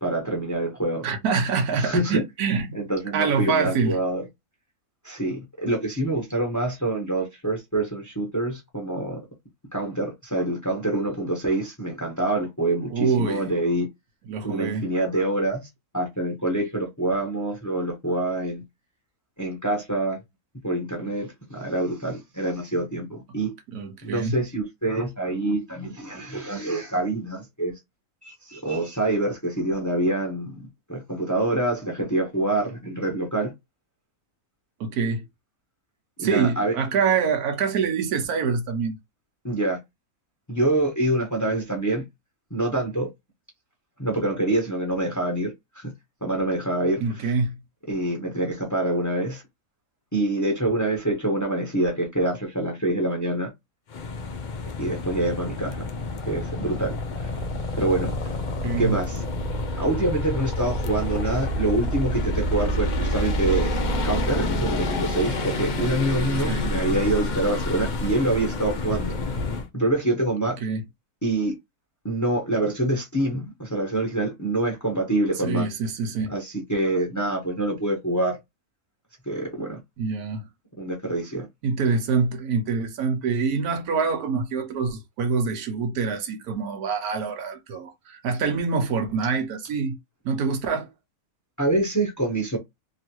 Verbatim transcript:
para terminar el juego. Entonces A no lo fui un gran fácil. jugador. Sí, lo que sí me gustaron más son los first person shooters como Counter, o sea, el Counter uno punto seis me encantaba, lo jugué muchísimo, Uy, le di lo una jugué. infinidad de horas, hasta en el colegio lo jugábamos, luego lo jugaba en, en casa, por internet, nada, era brutal, era demasiado tiempo. Y Ok. no sé si ustedes ahí también tenían épocas de cabinas, que es, o cybers, que es sitio donde habían pues, computadoras y la gente iba a jugar en red local. Ok. Y nada, Sí, a ver, acá, acá se le dice cybers también. ya, yo he ido unas cuantas veces también, no tanto, no porque no quería, sino que no me dejaban ir, mamá no me dejaba ir Ok. y me tenía que escapar alguna vez. Y de hecho alguna vez he hecho una amanecida, que es quedarse hasta las seis de la mañana y después ya irme a mi casa, que es brutal. Pero bueno, ¿qué Ok. más? Ah, últimamente no he estado jugando nada, lo último que intenté jugar fue justamente Counter, el mismo uno punto seis, porque un amigo mío Sí. me había ido a visitar a Barcelona y él lo había estado jugando. El problema es que yo tengo Ok. Mac y no, la versión de Steam, o sea, la versión original, no es compatible con Sí, Mac. sí, sí, sí. Así que nada, pues no lo pude jugar. Así que bueno, Ya. un desperdicio. Interesante, interesante. ¿Y no has probado como que otros juegos de shooter, así como Valorant o hasta el mismo Fortnite, así? ¿No te gusta? A veces con mis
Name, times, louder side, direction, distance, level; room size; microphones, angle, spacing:
voice 1, 0.0-1.0 1.8-2.2 2.7-4.2 5.0-9.2 9.7-13.9 14.4-15.7 15.9-18.6 19.4-20.2 20.6-23.5 24.0-27.7 28.2-30.6 30.9-33.5 36.2-36.8 39.4-39.8 40.5-42.0 42.5-43.1 44.0-45.9 46.2-47.3 47.9-49.4 50.1-53.5 54.8-55.9 56.3-57.3 57.8-58.1 58.8-59.2 59.8-63.7 64.0-69.1 69.7-70.6 71.2-71.5 72.0-75.7 76.3-78.4 79.3-79.8 80.8-81.5 91.6-92.6, right 2 dB, 15° left, 0.8 m, -26 dB
voice 2, 1.0-2.8 3.1-4.0 12.9-13.5 14.2-14.9 23.7-24.4 34.8-35.2 36.2-39.0 47.0-47.6 58.6-59.0 66.5-66.7 70.6-70.8 75.4-76.3 80.0-80.4 81.6-90.0 90.2-90.9, right 5 dB, 85° right, 1.3 m, -25 dB
sound 1, 53.9-69.7, left 1 dB, 85° left, 0.4 m, -28 dB
3.1 x 2.8 x 2.9 m
omnidirectional pair, 1.6 m